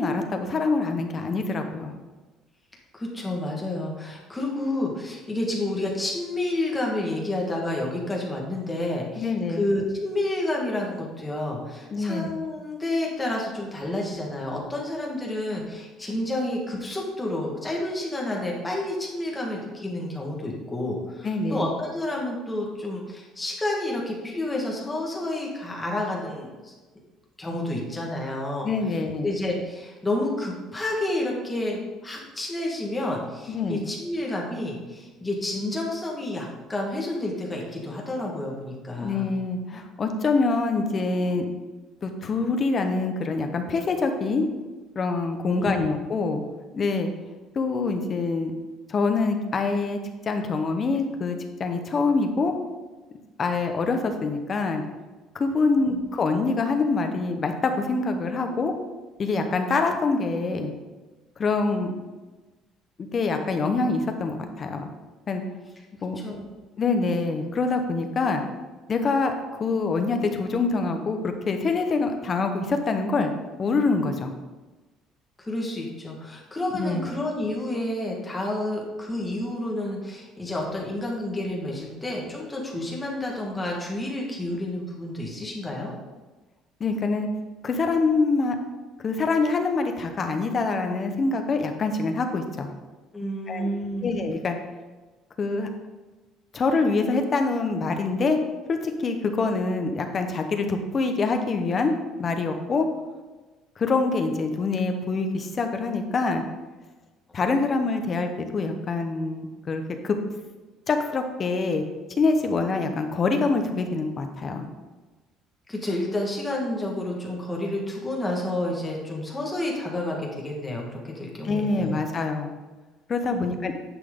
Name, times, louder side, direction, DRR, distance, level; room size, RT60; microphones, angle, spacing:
voice 1, 0.0-1.9 9.2-9.6 11.9-12.4 21.2-21.6 28.6-29.3 33.5-33.8 39.0-41.5 42.0-44.5 45.0-46.4 46.7-47.1 47.5-48.5 48.9-50.0 50.3-52.6 53.4-54.8 55.3-58.8 59.2-60.7 61.4-61.9 63.1-64.9 65.3-65.4 66.0-66.2 66.8-68.4 68.9-69.3 69.6-73.3 73.6-74.3 76.7-77.1 86.8-87.3 87.6-88.6 89.0-92.7 93.5-93.7 94.0-94.6 95.4-95.7 96.5-98.4 98.7-101.9 102.2-102.9 103.8-106.4 107.3-110.2 110.9-111.8 112.2-114.7 121.4-122.5 123.1-123.7, left 3 dB, 25° left, 5 dB, 0.8 m, -25 dB
voice 2, 2.9-26.7 27.4-28.7 29.2-39.3 45.6-45.9 55.8-56.0 66.1-66.5 75.4-85.9 93.1-94.2 115.7-122.0 123.2-123.6, left 1 dB, 10° left, -2 dB, 1.4 m, -30 dB
9.9 x 6.0 x 3.7 m, 1.2 s
cardioid pair, 175°, 0 cm